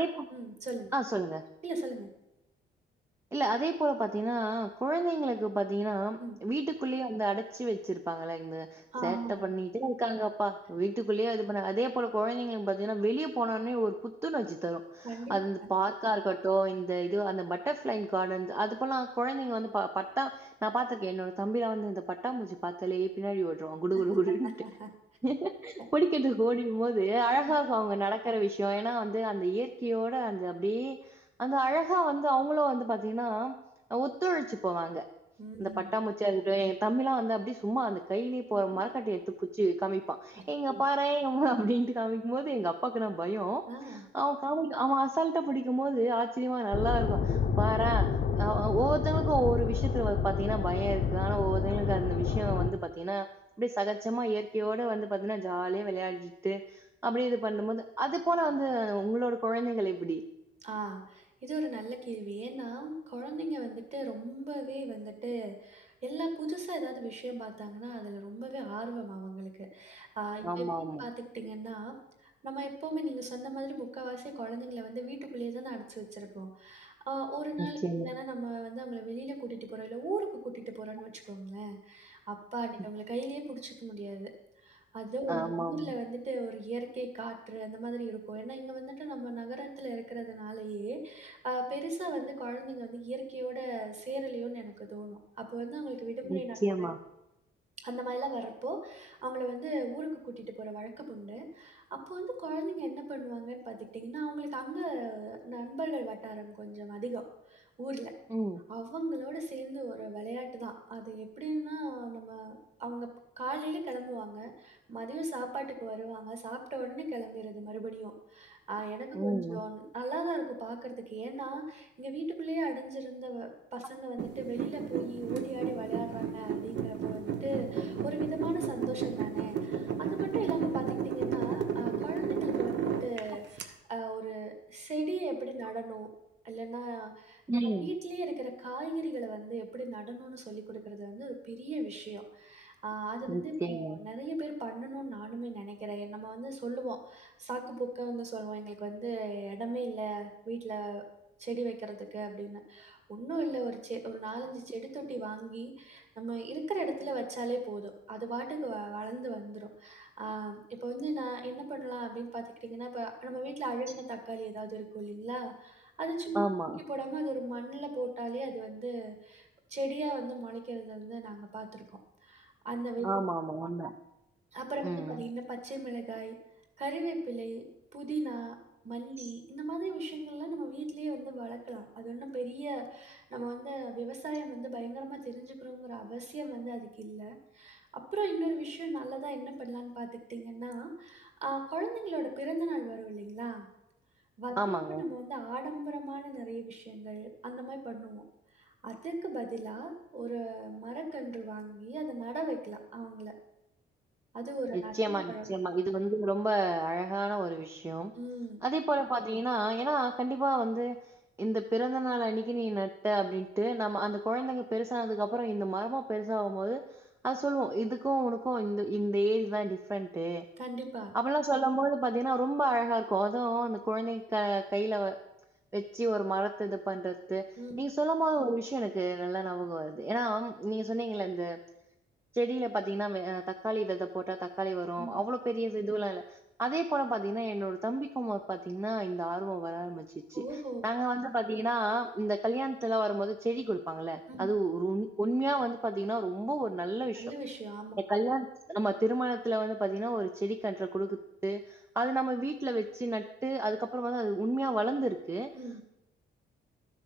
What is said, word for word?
சொல்லுங்க. ஆ சொல்லுங்க. இல்ல சொல்லுங்க. இல்ல அதே போல பார்த்தீங்கன்னா, குழந்தைங்களுக்கு பார்த்தீங்கன்னா, ம். வீட்டுக்குள்ளேயே வந்து அடைச்சு வச்சிருப்பாங்கல்ல. இந்த சேட்டை ஆ. பண்ணிட்டே இருக்காங்கப்பா. வீட்டுக்குள்ளேயே இது பண்ண அதே போல குழந்தைங்களுக்கு பார்த்தீங்கன்னா, வெளிய போனோனே ஒரு புத்துணர்ச்சி தரும். அது கண்டிப்பா, இந்த கண்டிப்பா. பார்க்கா இருக்கட்டும், இந்த இது அந்த பட்டர்ஃப்ளை கார்டன்ஸ் அது போலாம் குழந்தைங்க வந்து ப பட்டா நான் பார்த்துருக்கேன். என்னோட தம்பிலாம் வந்து இந்த பட்டாம்பூச்சி பார்த்தாலே பின்னாடி ஓடுருவான். குடு குடு குடுன்ட்டு. பிடிக்கிறதுக்கு ஓடிடும்போது அழகா இருக்கும் அவங்க நடக்கிற விஷயம். ஏன்னா வந்து அந்த இயற்கையோட அந்த அப்படியே அந்த அழகா வந்து அவங்களும் வந்து பார்த்தீங்கன்னா, ஒத்துழைச்சு போவாங்க. இந்த ம். பட்டாம்பூச்சியா இருக்கட்டும், என் தம்பிலாம் வந்து அப்படியே சும்மா அந்த கையிலேயே போற மரக்கட்டைய எடுத்து புடிச்சு காமிப்பான். "இங்க பாரேன்" அப்படின்ட்டு காமிக்கும்போது எங்க அப்பாக்குனா பயம். ஆ. அவன் காமி அவன் அசால்ட்டா பிடிக்கும்போது ஆச்சரியமா நல்லா இருக்கும். "பாரேன்" அ ஒவ்வொருத்தவங்களுக்கும் ஒவ்வொரு விஷயத்துல வந்து பார்த்தீங்கன்னா பயம் இருக்கு. ஆனா ஒவ்வொருத்தவங்களுக்கு அந்த விஷயம் வந்து பார்த்தீங்கன்னா, அப்படியே சகஜமா இயற்கையோட வந்து பார்த்தீங்கன்னா, ஜாலியா விளையாடிட்டு, அப்படியே இது பண்ணும்போது அது போல வந்து உங்களோட குழந்தைகள் எப்படி? ஆ. இது ஒரு நல்ல கேள்வி. ஏன்னா, குழந்தைங்க வந்துட்டு ரொம்பவே வந்துட்டு எல்லாம் புதுசா ஏதாவது விஷயம் பார்த்தாங்கன்னா, அதுல ரொம்பவே ஆர்வம் அவங்களுக்கு. ஆ இப்ப எப்படின்னு ஆமாமா. பார்த்துக்கிட்டிங்கன்னா, நம்ம எப்பவுமே நீங்க சொன்ன மாதிரி முக்காவாசி குழந்தைங்கள வந்து வீட்டுக்குள்ளேயே தானே அடைச்சு வச்சிருப்போம். ஆ ஒரு நாள் நிச்சயமா. என்னன்னா, நம்ம வந்து அவங்கள வெளியில கூட்டிட்டு போறோம், இல்ல ஊருக்கு கூட்டிட்டு போறோம்ன்னு வச்சுக்கோங்களேன். அப்பா அன்னைக்கு அவங்கள கையிலேயே புடிச்சுக்க முடியாது. அதுவும் அந்த ஆமாமா. ஊர்ல வந்துட்டு ஒரு இயற்கை காற்று அந்த மாதிரி இருக்கும். ஏன்னா, இங்க வந்துட்டு நம்ம நகரத்துல இருக்கிறதுனாலயே, அ பெருசா வந்து குழந்தைங்க வந்து இயற்கையோட சேரலையோன்னு எனக்கு தோணும். அப்போ வந்து அவங்களுக்கு விடுமுறை நாட்கள் நிச்சயமா. அந்த மாதிரிலாம் வர்றப்போ, அவங்கள வந்து ஊருக்கு கூட்டிட்டு போற வழக்கம் உண்டு. அப்போ வந்து குழந்தைங்க என்ன பண்ணுவாங்கன்னு பார்த்துக்கிட்டிங்கன்னா, அவங்களுக்கு அங்க நண்பர்கள் வட்டாரம் கொஞ்சம் அதிகம், ஊர்ல. ம். அவங்களோட சேர்ந்து ஒரு விளையாட்டு தான். அது எப்படின்னா, நம்ம அவங்க காலையில கிளம்புவாங்க. மதியம் சாப்பாட்டுக்கு வருவாங்க. சாப்பிட்ட உடனே கிளம்பிறது மறுபடியும். அ எனக்கு ம். கொஞ்சம் நல்லா தான் இருக்கும் பார்க்கறதுக்கு. ஏன்னா, இங்க வீட்டுக்குள்ளேயே அடைஞ்சிருந்த வ பசங்க வந்துட்டு வெளியில போயி ஓடி ஆடி விளையாடுறாங்க அப்படிங்கிறப்ப வந்துட்டு, ஒரு விதமான சந்தோஷம் தானே! அது மட்டும் இல்லாம பார்த்துக்கிட்டிங்கன்னா, அ குழந்தைங்களுக்கு வந்துட்டு அ ஒரு செடிய எப்படி நடணும்? இல்லன்னா, நம்ம ம். வீட்லயே இருக்கிற காய்கறிகள வந்து எப்படி நடணும்னு சொல்லிக் குடுக்குறது வந்து ஒரு பெரிய விஷயம். ஆ அது வந்து இப்போ நிச்சயமா. நெறைய பேர் பண்ணணும்னு நானுமே நெனைக்கிறேன். நம்ம வந்து சொல்லுவோம். சாக்கு போக்கா வந்து சொல்லுவோம். எங்களுக்கு வந்து இடமே இல்ல வீட்ல செடி வைக்கிறதுக்கு அப்படின்னு. ஒண்ணும் இல்ல ஒரு செ ஒரு நான்கு, ஐந்து செடி தொட்டி வாங்கி, நம்ம இருக்கிற இடத்துல வச்சாலே போதும். அது பாட்டுக்கு வ வளர்ந்து வந்துரும். ஆ இப்போ வந்து நான் என்ன பண்ணலாம் அப்படின்னு பார்த்துக்கிட்டிங்கன்னா, இப்ப நம்ம வீட்ல அழுகுன தக்காளி ஏதாவது இருக்கும் இல்லைங்களா? அது சும்மா ஆமா. தூக்கி போடாம அது ஒரு மண்ணுல போட்டாலே அது வந்து செடியா வந்து முளைக்கிறத வந்து நாங்க பார்த்துருக்கோம். அந்த விதை ஆமாமா. உண்ம. அப்புறம் வந்து ம். பார்த்தீங்கன்னா, பச்சை மிளகாய், கறிவேப்பிலை, புதினா, மல்லி இந்த மாதிரி விஷயங்கள்லாம் நம்ம வீட்லயே வந்து வளர்க்கலாம். அது ஒண்ணும் பெரிய நம்ம வந்து விவசாயம் வந்து பயங்கரமா தெரிஞ்சுக்கணுங்கிற அவசியம் வந்து அதுக்கு இல்ல. அப்புறம் இன்னொரு விஷயம் நல்லதா என்ன பண்ணலான்னு பார்த்துக்கிட்டிங்கன்னா, அ குழந்தைங்களோட பிறந்த நாள் வரும் இல்லைங்களா? வர்றப்ப ஆமாங்க. நம்ம வந்து ஆடம்பரமான நெறைய விஷயங்கள் அந்த மாரி பண்ணுவோம். அதுக்கு பதிலா ஒரு மரக்கன்று வாங்கி அத நட வைக்கலாம் அவங்கள. அது ஒரு நல்ல நிச்சயமா, பழக்கம். நிச்சயமா. இது வந்து ரொம்ப அழகான ஒரு விஷயம். ம். அதேபோல பார்த்தீங்கன்னா, ஏன்னா கண்டிப்பா வந்து இந்த பிறந்த நாள் அன்னைக்கு நீ நட்ட அப்டின்ட்டு, நம்ம அந்த குழந்தைங்க பெருசானதுக்கப்புறம் இந்த மரமா பெருசாகும்போது, அது சொல்லுவோம். இதுக்கும் உனக்கும் இந்த இந்த ஏஜ் தான் டிஃபரண்ட்டு. கண்டிப்பா. அப்பலாம் சொல்லும்போது பார்த்தீங்கன்னா, ரொம்ப அழகா இருக்கும். அதுவும் அந்த குழந்தைங்க க கையில வ வச்சு ஒரு மரத்த இது பண்றது. ம். நீங்க சொல்லும்போது ஒரு விஷயம் எனக்கு நல்லா ஞாபகம் வருது. ஏன்னா, நீங்க சொன்னீங்கல்ல இந்த செடியில பார்த்தீங்கன்னா, வெ அ தக்காளி விதை போட்டா தக்காளி வரும். ம். அவ்ளோ பெரிய இதுவெல்லாம் இல்ல. அதே போல பார்த்தீங்கன்னா, என்னோட தம்பிக்கும் வ பார்த்தீங்கன்னா, இந்த ஆர்வம் வர ஆரம்பிச்சுச்சு. ஓஹோ! நாங்க வந்து பார்த்தீங்கன்னா, இந்த கல்யாணத்துலாம் வரும்போது செடி குடுப்பாங்கல்ல, ம். அது ஒரு உண் உண்மையா வந்து பார்த்தீங்கன்னா, ரொம்ப ஒரு நல்ல நல்ல விஷயம். விஷயம். ஆமா. இந்த கல்யாண நம்ம திருமணத்துல வந்து பார்த்தீங்கன்னா, ஒரு செடி கன்ற குடுக்குறது, அது நம்ம வீட்ல வச்சு நட்டு, அதுக்கப்புறம் வந்து அது உண்மையா வளர்ந்துருக்கு. ம்.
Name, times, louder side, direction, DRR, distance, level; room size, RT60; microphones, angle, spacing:
voice 1, 0.3-0.9 1.6-2.1 6.2-6.4 8.9-9.4 15.0-15.3 24.6-24.9 27.3-27.5 35.4-35.9 40.7-40.8 43.7-44.1 60.6-70.7 71.0-71.9 72.2-84.3 84.6-96.9 97.8-107.2 107.5-108.1 108.7-113.1 113.4-136.1 136.4-151.0 151.4-166.4 166.9-171.8 172.2-173.1 174.5-176.4 176.8-177.6 177.9-178.5 178.8-187.8 188.1-193.7 194.4-198.2 198.6-203.3 204.3-205.5 208.1-208.6 220.6-221.1 227.6-227.8 235.0-235.2 240.3-240.8 244.3-244.5 247.1-248.0 255.6-255.8, right 2 dB, 35° right, 4 dB, 2.2 m, -38 dB
voice 2, 0.9-1.4 3.3-13.9 14.2-24.5 25.2-33.5 33.9-35.0 35.6-48.1 48.4-53.2 53.6-60.2 70.4-71.0 77.6-78.1 85.3-85.9 96.3-97.0 108.3-108.6 119.1-119.6 137.5-137.9 143.3-144.0 166.3-166.8 173.0-173.9 174.8-175.2 179.2-179.3 194.6-195.0 204.7-208.1 208.6-211.0 211.4-216.8 217.2-220.4 221.1-225.2 225.7-227.4 227.8-231.6 232.3-240.4 240.8-247.2 248.1-251.2 251.4-255.5, right 2 dB, 15° right, 6 dB, 0.5 m, -31 dB
sound 1, 46.7-52.7, left 6 dB, 50° left, 0.8 m, -29 dB
puodel sukas letai, 124.2-133.6, right 8 dB, 65° right, 1.2 m, -33 dB
13.0 x 7.3 x 7.0 m, 0.89 s
cardioid pair, 165°, 19 cm